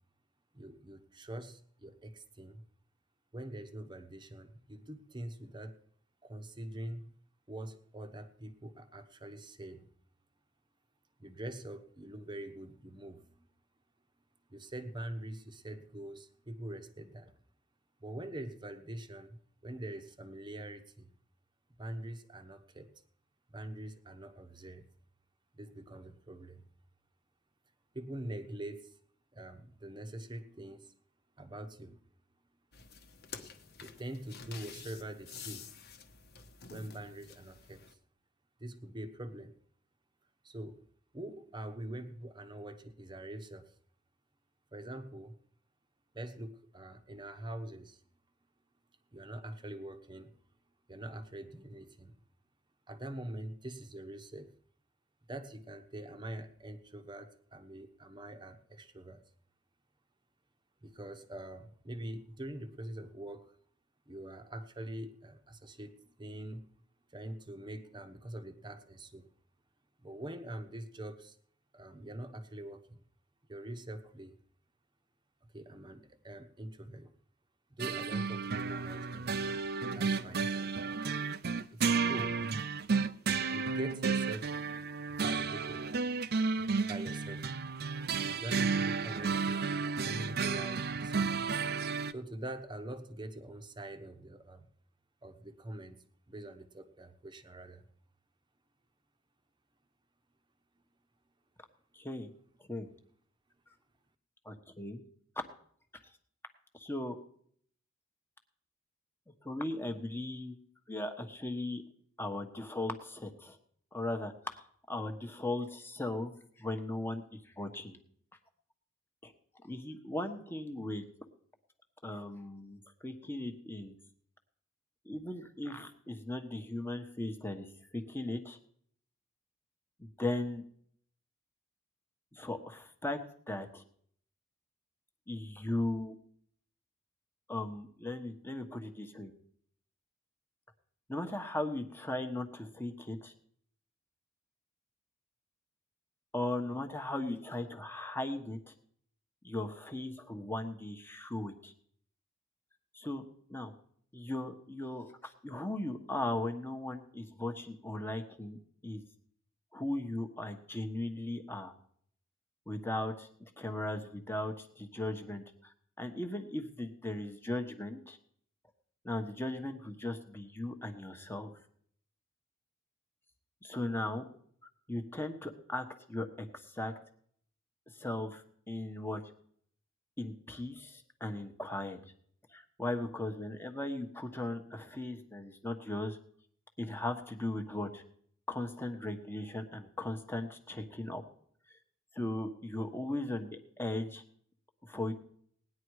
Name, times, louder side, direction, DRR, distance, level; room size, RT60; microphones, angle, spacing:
voice 1, 0.5-2.6 3.3-5.7 6.2-7.1 7.5-9.9 11.2-13.5 14.5-17.3 18.0-21.1 21.8-22.9 23.5-24.9 25.6-26.6 27.9-29.0 29.3-30.9 31.4-32.0 33.8-35.7 36.7-37.8 38.6-39.5 40.4-40.8 41.1-43.7 44.7-45.3 46.1-48.0 49.1-50.3 50.9-52.2 52.9-54.5 55.3-59.2 60.8-63.5 64.1-66.6 67.1-69.3 70.0-71.4 71.7-73.0 73.5-74.4 75.4-77.1 77.7-79.5 79.9-80.6 81.7-82.3 83.5-84.8 85.1-85.9 86.9-87.5 88.3-91.4 92.1-94.7 95.2-97.8, right 1 dB, 20° right, 8 dB, 1.0 m, -44 dB
sound 1, 32.7-37.9, left 6 dB, 50° left, 1.2 m, -49 dB
sound 2, 77.8-92.1, right 5 dB, 50° right, 0.5 m, -32 dB
voice 2, 101.9-102.3 102.7-102.9 104.4-105.0 106.7-107.2 109.4-110.6 110.9-111.8 112.2-113.6 113.9-118.0 119.2-119.3 119.6-121.0 122.0-123.9 125.0-128.6 130.0-130.6 132.3-133.2 133.5-133.8 135.3-136.1 137.5-139.3 141.1-143.3 146.3-148.7 149.4-151.7 152.9-153.2 153.5-153.7 154.1-159.0 159.7-161.7 162.7-163.3 163.6-168.2 169.0-171.5 173.6-174.2 174.9-176.9 177.9-179.2 180.2-182.0 182.5-186.2 186.8-188.0 188.5-191.2 192.1-194.2 194.8-195.1, left 1 dB, 10° left, 6 dB, 1.1 m, -38 dB
18.5 x 10.0 x 4.8 m, 0.62 s
head